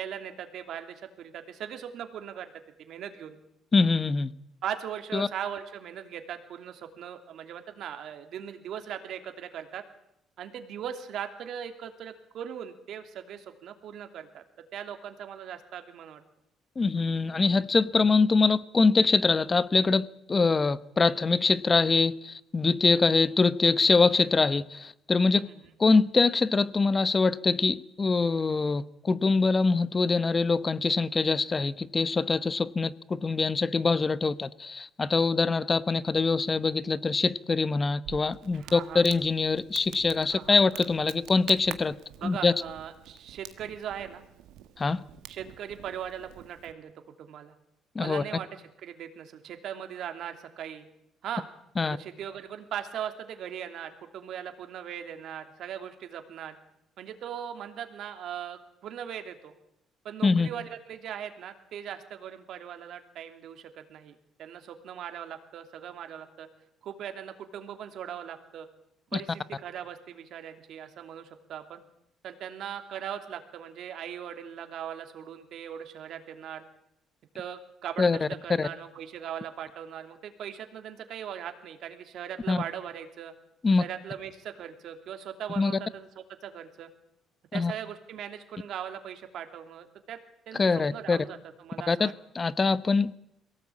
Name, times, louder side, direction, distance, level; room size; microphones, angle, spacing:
voice 1, 0.0-3.4 4.6-9.8 10.4-14.4 14.7-16.2 25.4-25.7 38.5-39.0 40.3-40.6 42.2-44.2 45.3-46.9 47.2-47.5 48.0-50.9 51.2-51.5 51.8-56.6 57.0-59.5 60.0-66.5 66.8-68.7 69.1-71.8 72.2-76.6 77.3-83.3 83.8-86.9 87.5-90.2 90.5-92.1, right 9 dB, 65° right, 2.8 m, -39 dB
voice 2, 3.7-4.3 5.1-5.3 16.8-25.5 25.8-42.0 42.2-42.5 44.8-45.0 47.9-48.2 51.8-52.0 60.2-60.5 69.1-69.2 78.0-78.3 78.6-78.7 82.5-82.6 83.6-83.8 85.6-85.7 87.5-87.7 90.6-91.2 91.9-93.1, left 4 dB, 25° left, 0.9 m, -24 dB
Crackle, 38.0-46.7, right 12 dB, 85° right, 1.5 m, -48 dB
22.5 x 17.5 x 8.6 m
cardioid pair, 110°, 0 cm